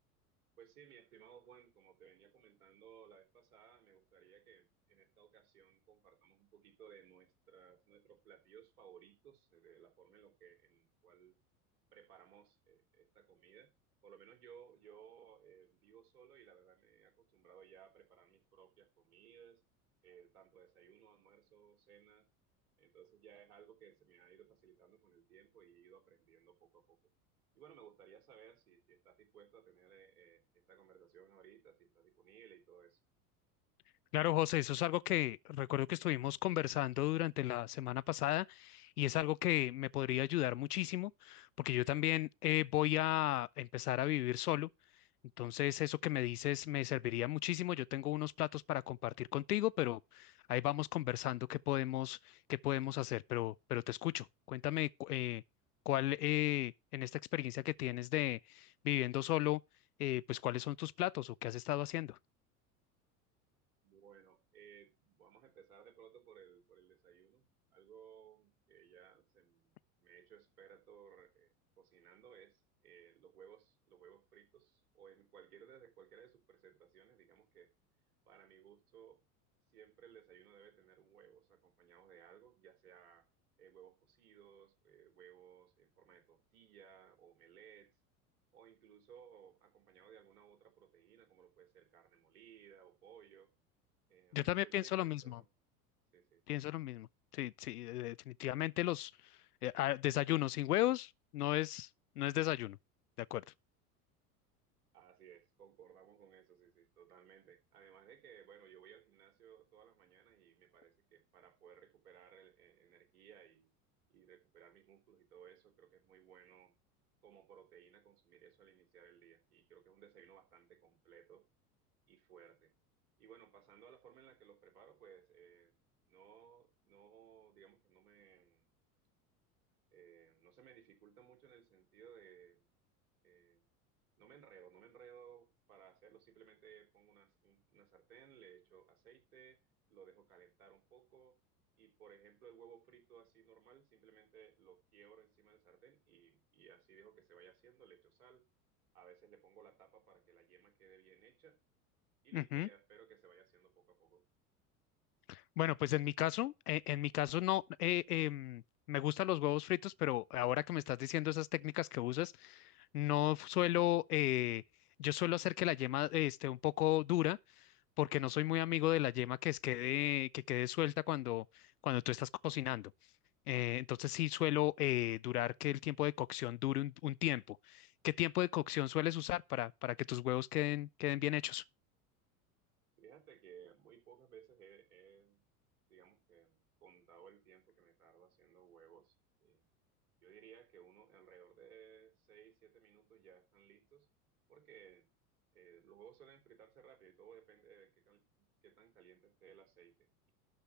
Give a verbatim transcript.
Pues sí, mi estimado Juan, como te venía comentando la vez pasada, me gustaría que en esta ocasión compartamos un poquito de nuestras, nuestros platillos favoritos, eh, de la forma en lo que, en cual preparamos eh, esta comida. Por lo menos yo, yo eh, vivo solo y la verdad me he acostumbrado ya a preparar mis propias comidas, eh, tanto desayuno, almuerzo, cena. Entonces ya es algo que se me ha ido facilitando con el tiempo y he ido aprendiendo poco a poco. Y bueno, me gustaría saber si, si estás dispuesto a tener eh, eh, esta conversación ahorita, si estás disponible y todo eso. Claro, José, eso es algo que recuerdo que estuvimos conversando durante la semana pasada y es algo que me podría ayudar muchísimo porque yo también eh, voy a empezar a vivir solo. Entonces, eso que me dices me serviría muchísimo. Yo tengo unos platos para compartir contigo, pero ahí vamos conversando qué podemos, qué podemos hacer. Pero, pero te escucho. Cuéntame cu- eh, cuál eh, en esta experiencia que tienes de viviendo solo, eh, pues cuáles son tus platos o qué has estado haciendo. Bueno, eh, vamos a empezar de pronto por el, por el desayuno. Algo que ya se me he hecho experto eh, cocinando es eh, los huevos, los huevos fritos o en cualquier de, cualquiera de sus presentaciones. Digamos que para mi gusto siempre el desayuno debe tener huevos acompañados de algo, ya sea eh, huevos cocidos, eh, huevos en forma de tortilla, omelets o incluso acompañado de alguna otra proteína, como lo puede ser carne molida o pollo. Eh, Yo también siempre pienso lo mismo. intento, sí, sí, Pienso lo mismo. Sí, sí, de- definitivamente los eh, ah, desayunos sin huevos no es, no es desayuno. De acuerdo. así es, concordamos con eso, sí, sí, totalmente. Además de que, bueno, yo voy al gimnasio todas las mañanas y me parece que para poder recuperar el- eh, energía y, y recuperar mis músculos y todo eso, creo que es muy bueno como proteína consumir eso al iniciar el día. Y creo que es un desayuno bastante completo y fuerte. Y bueno, pasando a la forma en la que los preparo, pues eh, no, no, digamos que no me, eh, no se me dificulta mucho en el sentido de, eh, no me enredo, no me enredo para hacerlo, simplemente pongo una, un- una sartén, le echo aceite, lo dejo calentar un poco y por ejemplo el huevo frito así normal, simplemente lo quiebro encima del sartén y, y así dejo que se vaya haciendo, le echo sal, a veces le pongo la tapa para que la yema quede bien hecha y listo, Ujú. ya espero que se vaya haciendo poco a poco. Bueno, pues en mi caso, eh, en mi caso no, eh, em, me gustan los huevos fritos, pero ahora que me estás diciendo esas técnicas que usas, no suelo, eh, yo suelo hacer que la yema eh, esté un poco dura, porque no soy muy amigo de la yema que es quede, que quede suelta cuando, cuando tú estás cocinando. Eh, entonces sí suelo eh, durar que el tiempo de cocción dure un, un tiempo. ¿Qué tiempo de cocción sueles usar para, para que tus huevos queden, queden bien hechos? Fíjate que muy pocas veces he, he, digamos que, contado el tiempo que me tardo haciendo huevos. Eh, yo diría que uno alrededor de seis siete minutos ya están listos, porque eh, los huevos suelen fritarse rápido y todo depende de qué, cal- qué tan caliente esté el aceite.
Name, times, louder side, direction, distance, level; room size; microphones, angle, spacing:
voice 1, 0.6-11.4 11.9-13.7 14.0-19.6 20.0-22.2 22.8-27.0 27.6-33.0 63.8-67.4 67.7-69.7 70.0-77.7 78.3-79.2 79.7-83.3 83.6-88.0 88.5-93.5 94.1-95.5 96.1-96.4 104.9-113.7 114.1-116.7 117.2-121.5 122.1-122.7 123.2-125.8 126.1-128.6 129.9-132.6 133.2-133.7 134.2-139.6 139.9-141.4 141.8-148.5 148.9-151.6 152.2-154.2 183.0-185.5 185.9-189.1 189.4-189.7 190.2-194.1 194.5-195.1 195.5-200.3, right 9 dB, 70° right, 3.6 m, -61 dB
voice 2, 34.1-44.7 45.4-55.4 55.9-59.6 60.0-62.2 94.3-95.4 96.5-97.1 97.3-99.1 99.6-101.9 102.2-102.8 103.3-103.4 152.3-152.7 155.3-158.6 158.9-164.6 165.0-167.7 168.0-172.9 173.5-181.6, left 15 dB, 80° left, 0.5 m, -34 dB
12.0 x 5.1 x 5.8 m
hypercardioid pair, 80°, 45 cm